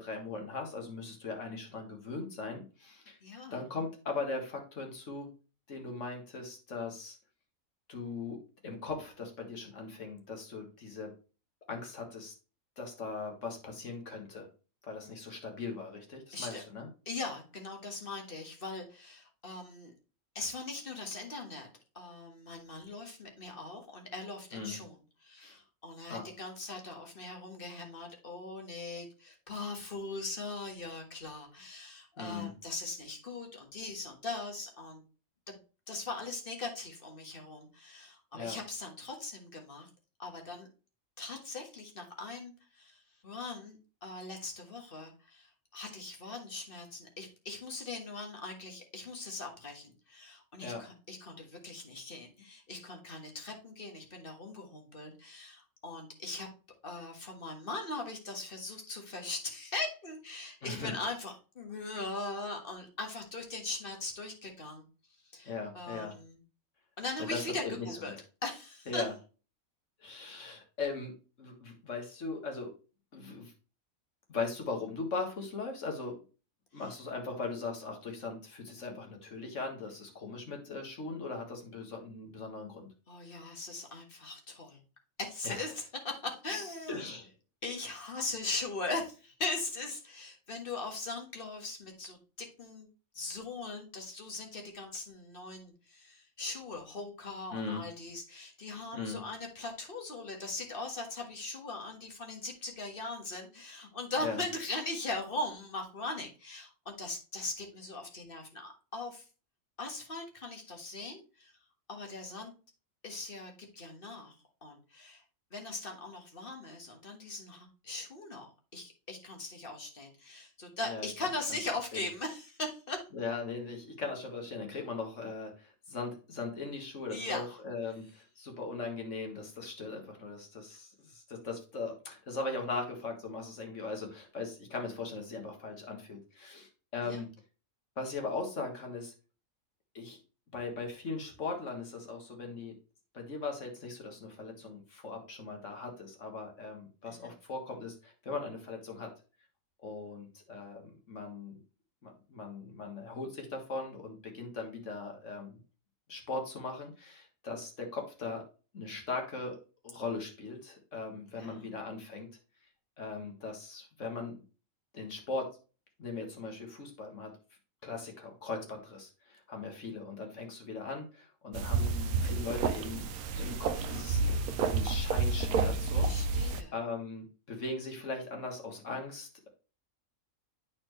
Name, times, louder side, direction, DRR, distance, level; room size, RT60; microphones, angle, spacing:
voice 1, 0.0-3.2 3.5-5.3 5.7-7.2 7.9-8.4 8.6-11.1 11.7-12.3 12.8-14.5 14.9-16.9 24.5-24.8 25.4-25.6 26.1-26.3 32.2-32.5 38.3-38.6 50.6-50.8 60.6-60.9 65.4-66.2 67.2-68.0 68.9-69.1 70.0-71.1 71.4-72.7 73.1-73.5 74.3-76.2 76.7-82.9 85.4-85.6 86.9-87.3 97.5-97.8 98.9-99.2 104.2-104.4 120.8-121.1 121.5-121.6 121.9-122.0 123.1-137.3 138.0-139.1 139.9-140.2 140.5-142.7 143.1-149.1 149.8-151.5 152.0-155.6 156.1-158.4 158.7-159.6 159.8-162.3 163.0-164.4 164.9-165.5 166.0-167.3 167.8-173.1 173.3-176.1 176.7-179.5, left 4 dB, 60° left, 2 dB, 1.9 m, -39 dB
voice 2, 3.2-3.6 16.3-16.6 17.0-19.9 20.3-21.7 21.9-35.0 35.5-35.6 35.9-39.9 40.2-40.7 41.2-56.5 56.8-64.9 65.3-66.4 67.0-68.1 68.4-69.0 83.1-84.8 85.2-85.7 86.0-87.2 87.6-92.9 93.1-109.2 109.8-111.5 111.9-112.5 113.0-114.3 114.6-115.2 115.5-123.0 127.1-127.5 137.0-137.2 147.0-147.3 161.4-161.6 173.7-174.8 176.0-176.7, left 3 dB, 40° left, 2 dB, 1.6 m, -40 dB
sound 1, 171.5-176.6, right 4 dB, 85° right, 1.1 m, -30 dB
9.4 x 4.3 x 3.1 m, 0.34 s
omnidirectional pair, 1.5 m